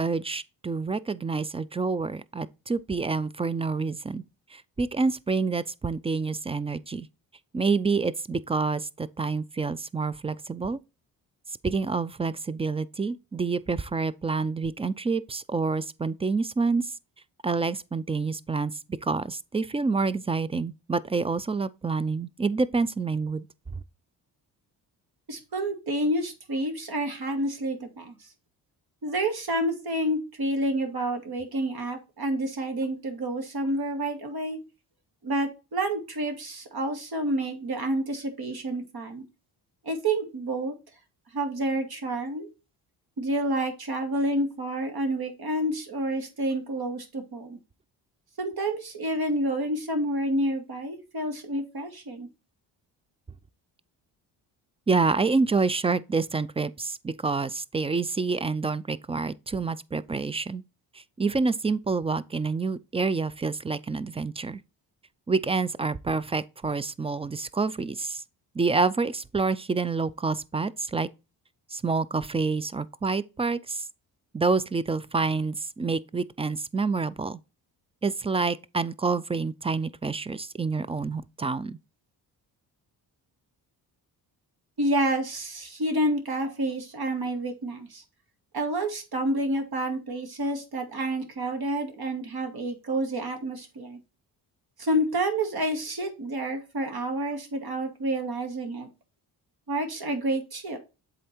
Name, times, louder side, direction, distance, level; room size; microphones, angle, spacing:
voice 1, 0.0-4.2 4.5-7.1 7.5-10.8 11.6-16.9 17.4-23.5 54.9-60.6 60.9-64.6 65.3-68.2 68.5-71.1 71.7-73.9 74.3-77.4 78.0-81.8, right 4 dB, 15° right, 0.3 m, -28 dB
voice 2, 25.3-28.2 29.0-34.6 35.2-39.2 39.8-40.7 41.3-42.5 43.2-47.6 48.4-52.3 84.8-88.0 88.5-94.0 94.8-98.9 99.7-100.8, right 1 dB, 50° right, 2.1 m, -29 dB
7.6 x 3.8 x 4.3 m
hypercardioid pair, 50°, 48 cm